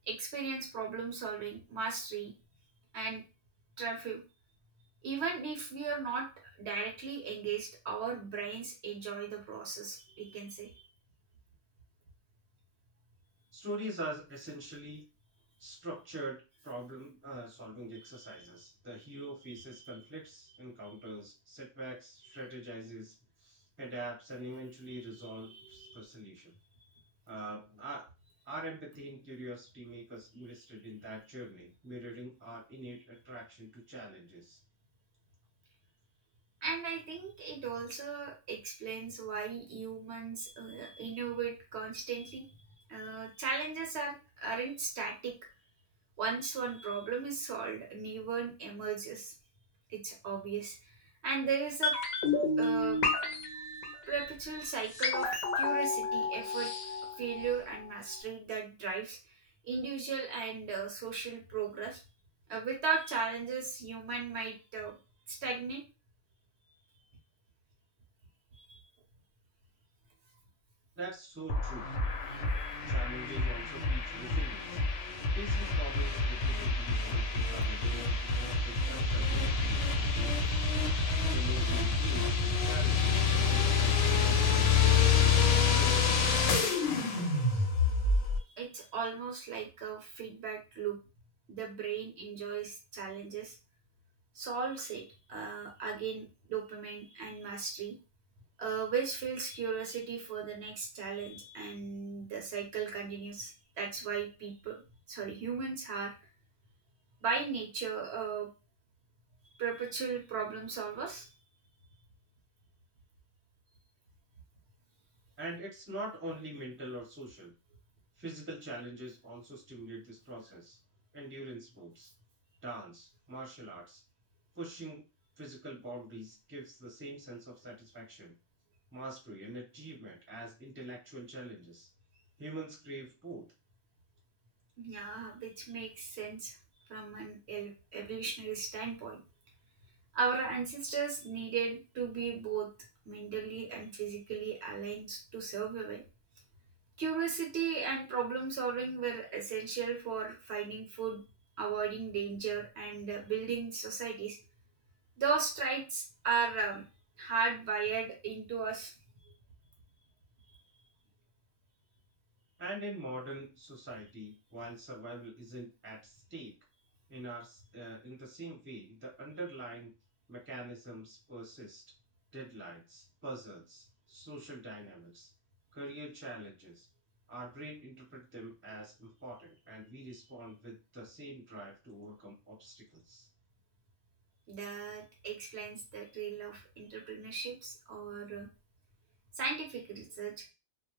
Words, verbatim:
experience problem solving, mastery, and traffic. Even if we are not directly engaged, our brains enjoy the process, we can say. Stories are essentially structured problem uh, solving exercises. The hero faces conflicts, encounters setbacks, strategizes, adapts, and eventually resolves the solution. Uh, our, our empathy and curiosity make us invested in that journey, mirroring our innate attraction to challenges. And I think it also explains why humans uh, innovate constantly. Uh, challenges are, aren't static. Once one problem is solved, new one emerges. It's obvious. And there is a uh, perpetual cycle of curiosity, effort, failure, and mastery that drives individual and uh, social progress. Uh, without challenges, human might uh, stagnate. That's so true. Challenges also teach resilience. Facing problems repeatedly helps become aware of the uncertainties and skills. Emerging themes, challenges, and adaptability reinforce resilience. It's almost like a feedback loop. The brain enjoys challenges, solves it, uh, again, dopamine and mastery, uh, which fuels curiosity for the next challenge, and the cycle continues. That's why people, sorry, humans are by nature uh, perpetual problem solvers. And it's not only mental or social. Physical challenges also stimulate this process. Endurance sports, dance, martial arts, pushing physical boundaries gives the same sense of satisfaction, mastery, and achievement as intellectual challenges. Humans crave both. Yeah, which makes sense from an ev- evolutionary standpoint. Our ancestors needed to be both mentally and physically aligned to survive. Curiosity and problem solving were essential for finding food, avoiding danger, and uh, building societies. Those traits are um, hardwired into us. And in modern society, while survival isn't at stake in our, s- uh, in the same way, the underlying mechanisms persist. Deadlines, puzzles, social dynamics, career challenges. Our brain interpret them as important, and we respond with the same drive to overcome obstacles. That explains the trail of entrepreneurships or uh, scientific research.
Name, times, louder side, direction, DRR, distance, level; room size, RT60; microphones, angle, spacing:
voice 1, 0.1-2.3 2.9-3.2 3.8-4.2 5.0-6.3 6.6-10.7 18.0-18.5 25.5-26.0 36.6-42.4 42.9-45.3 46.2-49.3 49.9-50.9 51.2-52.0 52.6-53.0 54.1-56.7 57.2-59.3 59.6-62.0 62.5-65.0 65.3-65.8 68.6-68.8 72.3-72.8 88.3-91.0 91.5-93.6 94.3-95.0 95.3-98.0 98.6-104.8 105.1-106.1 107.2-108.5 109.6-111.3 134.8-136.6 136.9-139.2 140.1-142.7 143.1-146.0 147.0-151.2 151.6-154.4 155.2-156.8 157.2-158.9 160.5-160.6 184.5-188.5 189.4-190.3, right 5 dB, 70° right, 1 dB, 0.9 m, -37 dB
voice 2, 13.5-15.0 15.6-23.1 23.4-26.5 27.3-28.1 28.5-34.6 71.0-71.9 72.9-74.8 75.3-80.7 81.3-87.7 115.4-117.5 118.2-120.8 121.1-122.1 122.6-124.0 124.5-125.0 125.4-128.3 128.9-131.9 132.4-133.5 162.6-166.5 167.1-169.9 170.3-171.8 172.3-175.3 175.7-176.9 177.3-183.3, right 1 dB, 15° right, -2 dB, 0.7 m, -45 dB
sound 1, 51.8-57.9 58.1-58.2, left 3 dB, 65° left, 0.8 m, -32 dB
sound 2, 71.5-88.4, left 4 dB, 90° left, 0.9 m, -28 dB
2.3 x 2.0 x 2.9 m, 0.30 s
omnidirectional pair, 1.2 m